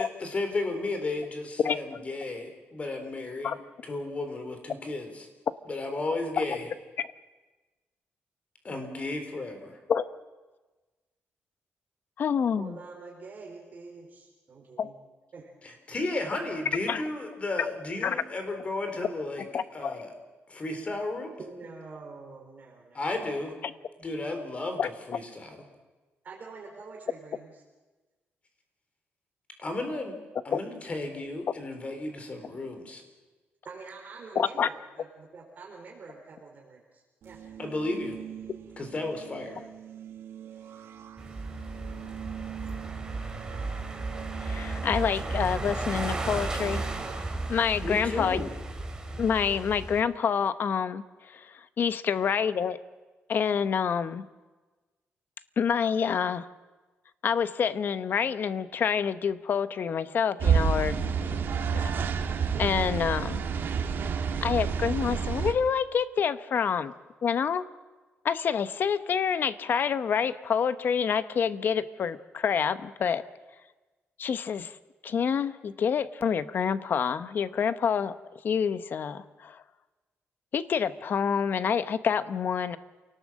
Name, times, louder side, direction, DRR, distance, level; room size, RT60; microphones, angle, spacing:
voice 1, 0.0-3.5 3.8-5.3 5.7-6.6 8.6-9.8 15.6-19.4 19.7-20.1 20.5-21.3 22.9-23.5 24.0-25.6 29.6-30.1 30.4-33.0 37.6-38.2 38.8-39.6 47.8-48.5, left 2 dB, 30° left, 6 dB, 4.1 m, -33 dB
voice 2, 1.6-2.0 3.4-3.6 6.4-6.5 7.0-7.1 9.9-10.1 12.2-12.8 14.8-14.9 16.9-17.0 18.0-18.2 19.5-20.0 23.6-23.7 24.8-24.9 30.5-30.6 34.3-34.7 44.4-46.8 47.5-48.5 49.2-52.8 53.3-54.3 55.6-56.5 57.2-61.9 62.6-63.4 64.4-66.9 67.2-67.6 68.2-73.2 74.2-74.8 75.0-78.1 78.4-79.6 80.5-82.8, left 7 dB, 50° left, 13 dB, 0.9 m, -27 dB
voice 3, 12.6-14.9 15.3-15.5 21.4-23.0 26.2-27.5 33.6-37.4 39.0-39.1, right 4 dB, 40° right, -2 dB, 4.1 m, -46 dB
sound 1, 37.2-47.2, right 9 dB, 85° right, 1.9 m, -43 dB
sound 2, 41.2-50.0, right 2 dB, 15° right, 2.7 m, -34 dB
Plant Nursery Greenhouse Customers Construction, 60.4-65.5, right 6 dB, 60° right, 2.1 m, -28 dB
28.0 x 18.5 x 7.5 m, 1.2 s
cardioid pair, 140°, 4 cm